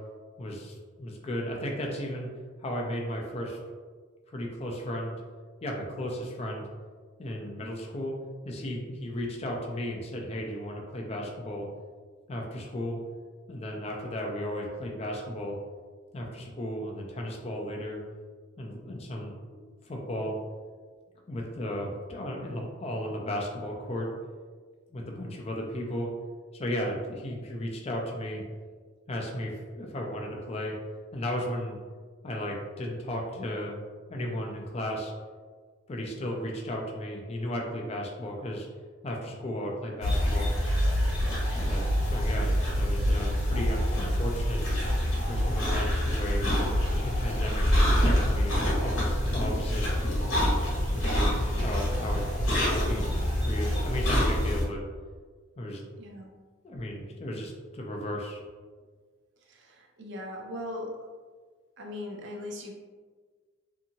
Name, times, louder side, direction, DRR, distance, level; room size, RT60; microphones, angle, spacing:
voice 1, 0.4-2.3 2.6-3.6 4.3-5.2 5.6-6.7 7.2-8.2 8.4-11.7 12.3-13.0 13.5-15.6 16.1-18.0 18.6-20.4 21.3-24.1 24.9-26.1 26.5-28.4 29.1-30.8 31.1-31.8 32.2-33.8 34.1-35.1 35.9-38.7 39.0-40.6 41.5-44.6 45.3-46.5 47.0-49.9 50.9-53.1 53.4-54.8 55.6-55.8 56.6-58.4, equal, 30° left, 0 dB, 0.4 m, -35 dB
sound 1, 40.0-54.6, equal, 75° left, 1.1 m, -26 dB
voice 2, 56.0-56.3 59.5-61.0 61.8-62.7, left 1 dB, 55° right, 1 dB, 0.5 m, -39 dB
2.7 x 2.6 x 2.6 m, 1.5 s
head